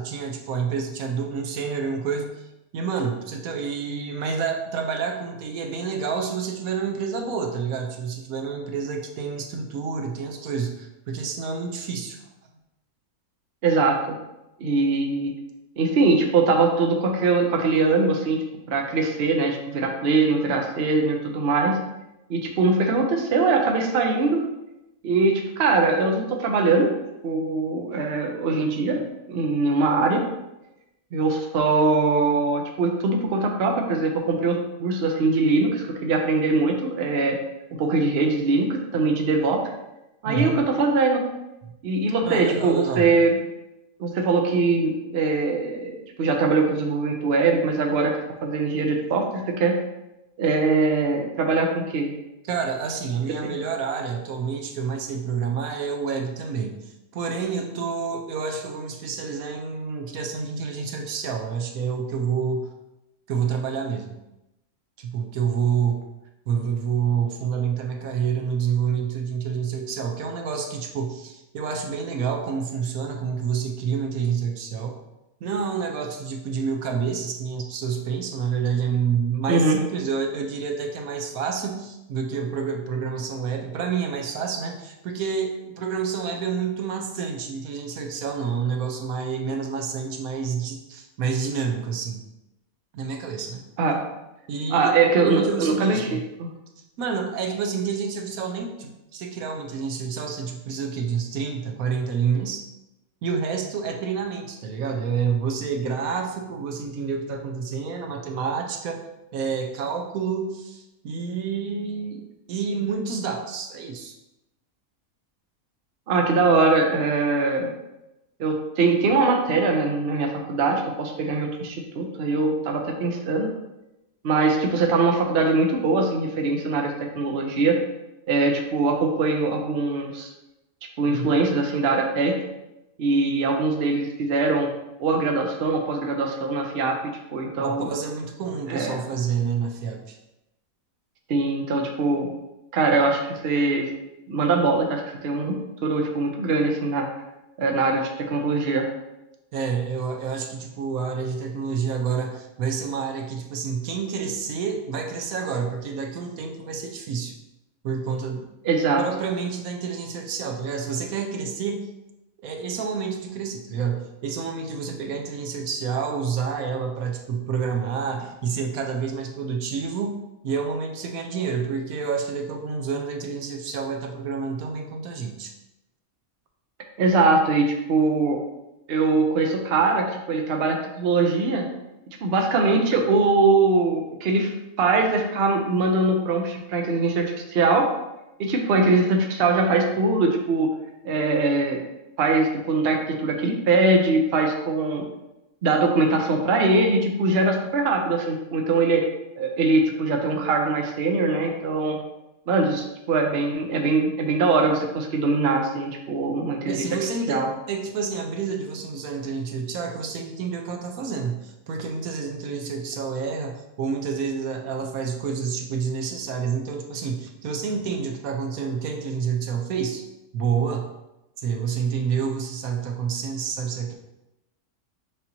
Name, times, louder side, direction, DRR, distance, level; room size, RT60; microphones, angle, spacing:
voice 1, 0.0-2.4 2.7-12.2 40.3-40.6 41.6-41.7 42.2-43.1 52.4-56.7 57.1-62.7 63.3-64.1 65.0-66.1 66.5-75.0 75.4-92.2 92.9-93.6 94.5-96.2 97.0-102.6 103.2-109.0 109.3-114.1 131.1-131.4 137.6-140.2 149.5-157.3 157.8-158.5 159.0-161.9 162.4-170.2 170.4-175.5 206.7-220.0 220.3-220.9 221.4-223.9, right 6 dB, 80° right, 3 dB, 1.0 m, -28 dB
voice 2, 13.6-14.2 14.6-15.3 15.8-18.4 18.7-21.8 22.3-24.4 25.0-26.9 27.2-29.0 29.3-30.2 31.1-37.4 37.8-39.6 40.2-41.2 41.8-43.4 44.0-49.8 50.4-52.1 53.4-53.6 79.5-79.8 93.8-94.0 94.7-96.0 96.4-96.5 116.1-117.7 118.4-123.5 124.2-127.8 128.3-130.3 131.0-132.3 133.0-134.7 135.0-137.9 138.7-139.0 141.3-142.3 142.7-143.9 144.3-145.5 145.8-147.1 147.6-148.9 158.6-159.0 177.0-178.4 178.9-181.6 182.2-184.5 184.8-187.9 188.4-190.7 191.0-191.8 192.2-195.1 195.6-199.0 199.4-202.0 202.5-206.8 207.3-207.5, right 3 dB, 55° right, 2 dB, 0.8 m, -22 dB
6.7 x 2.9 x 2.7 m, 0.93 s
omnidirectional pair, 1.5 m